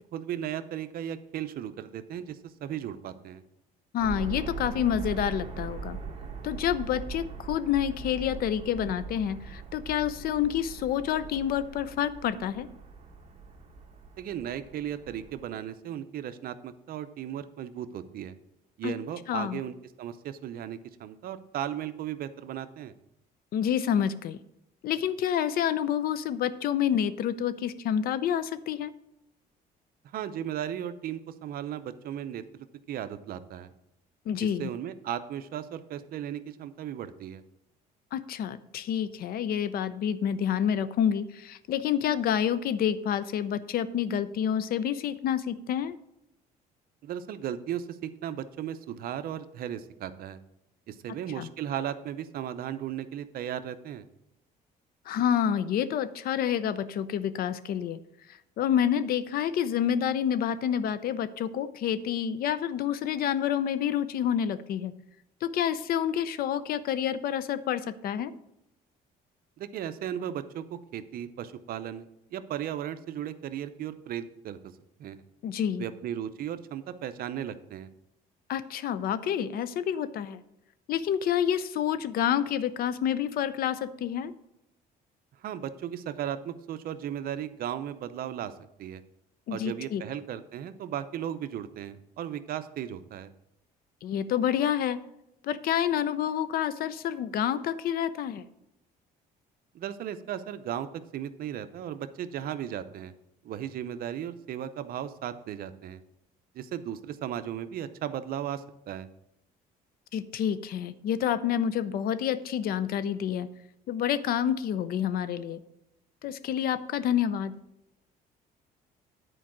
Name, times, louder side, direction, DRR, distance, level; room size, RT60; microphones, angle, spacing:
voice 1, 0.1-3.4 14.2-18.3 18.8-22.9 30.1-33.7 34.4-37.4 47.0-50.4 50.9-54.0 69.6-74.6 75.0-75.2 75.8-77.9 85.4-88.5 88.8-89.0 89.5-93.3 99.7-103.1 103.4-106.0 106.5-109.1, right 10 dB, 60° right, 11 dB, 0.6 m, -36 dB
voice 2, 3.9-6.0 6.4-12.7 18.8-18.9 19.3-19.6 23.5-24.4 24.8-28.9 34.3-34.7 38.1-46.0 51.1-51.5 55.1-58.0 58.3-64.9 65.4-68.3 75.4-75.8 78.5-80.4 80.9-84.3 89.5-90.0 94.0-95.0 95.4-98.4 110.1-113.5 113.9-115.6 116.2-117.6, left 9 dB, 60° left, 15 dB, 0.6 m, -28 dB
Earth Subway Train Pass, 4.0-15.5, right 5 dB, 35° right, 1.4 m, -41 dB
10.0 x 4.6 x 6.1 m, 0.85 s
cardioid pair, 110°, 17 cm